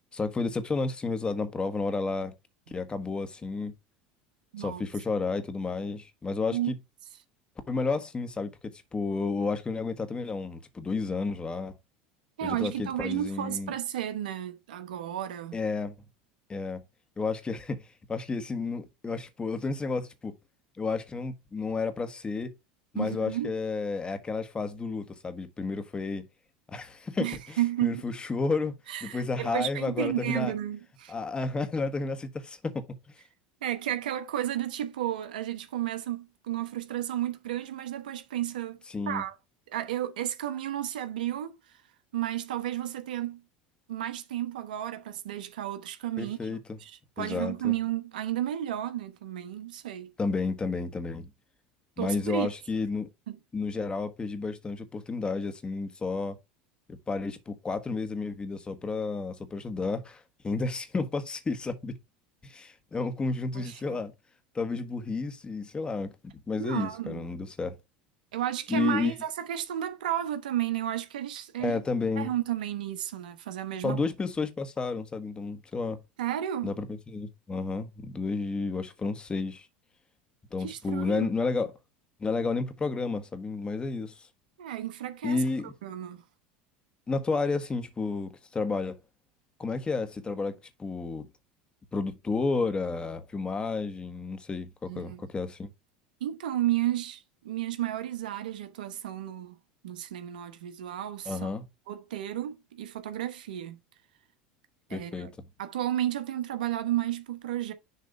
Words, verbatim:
Só que foi decepcionante, assim, o resultado na prova, na hora lá que acabou, assim, só fiz foi Nossa. chorar e tudo mais. Mas eu acho que foi melhor assim, sabe? Porque, tipo, eu acho que eu não ia aguentar também, não. Tipo, dois anos lá. É, Eu eu já tô acho que aqui talvez não fosse pra fazem. ser, né, agora. É, é. Eu acho que. Eu acho que esse. não- Eu acho, tipo, eu tô nesse negócio, tipo, eu acho que não, não era pra ser, mas eu acho que Uhum. é, é aquelas fases do luto, sabe? Primeiro foi. Primeiro foi o choro, depois a Depois foi raiva, agora entendendo, terminar. né? A, a- agora termina a aceitação. É, que é aquela coisa do tipo, a gente começa numa frustração muito grande, mas depois pensa, Sim, "Ah, eu, esse caminho não se abriu, mas talvez você tenha mais tempo agora para se dedicar a outros caminhos. perfeito. Pode vir um Exato. caminho ainda melhor, né? Também, não sei. Também, também, também. Torço Mas por eu acho isso. que, no, no geral, eu perdi bastante oportunidade, assim, só... Eu parei, tipo, quatro meses da minha vida só pra, só pra estudar, e ainda assim não passei, sabe? É um conjunto de, sei Poxa. lá, talvez burrice, e sei lá, mas é isso, cara, não deu certo. Eu acho que é mais E, e essa questão da prova também, né? Eu acho que eles, é, eles também, erram também nisso, né? Fazer a só mesma. duas pessoas passaram, sabe? Então, sei lá, dá Sério? pra pensar nisso. Aham, duas, de- eu acho que foram seis. Que Então, tipo, não é, estranho. não é legal, não é legal nem pro programa, sabe? Mas é isso. É, enfraquece o E programa. na tua área, assim, tipo, que tu trabalha, como é que é? Você trabalha, tipo, produtora, filmagem, não sei, qual, que é- qual que é assim? Então, minhas, minhas maiores áreas de atuação no, no cinema e no audiovisual são Aham, roteiro e fotografia. perfeito. Atualmente eu tenho trabalhado mais por projeto.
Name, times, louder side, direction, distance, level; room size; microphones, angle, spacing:
voice 1, 0.1-2.3 2.7-3.7 4.6-6.8 7.7-8.5 8.9-11.7 12.4-13.7 15.5-15.9 16.5-16.8 17.2-20.3 20.8-22.5 22.9-26.2 26.7-27.6 27.8-28.7 29.0-30.5 31.1-32.8 38.9-39.2 46.2-46.6 47.2-47.7 50.2-51.3 52.0-53.1 53.5-56.4 56.9-61.9 62.4-64.1 64.5-66.1 66.5-67.8 68.7-69.1 71.6-72.3 73.8-76.0 76.6-79.7 80.5-81.7 82.2-84.3 85.2-85.7 87.1-89.0 89.6-91.3 91.9-95.7 101.2-101.6 104.9-105.3, left 4 dB, 20° left, 1.4 m, -31 dB
voice 2, 12.4-15.6 23.0-23.5 27.2-28.0 28.9-31.1 33.6-38.8 39.1-39.3 39.7-41.6 42.1-43.4 43.9-46.4 46.8-50.1 52.0-52.5 53.3-53.4 63.5-64.0 66.6-67.3 68.3-71.8 72.2-74.0 76.2-76.7 80.6-81.3 84.6-85.4 85.8-86.2 94.9-95.2 96.2-99.5 99.8-101.5 101.9-103.8 104.9-105.3 105.6-107.7, right 12 dB, 85° right, 1.0 m, -32 dB
6.8 x 3.2 x 5.3 m
hypercardioid pair, 95°, 4 cm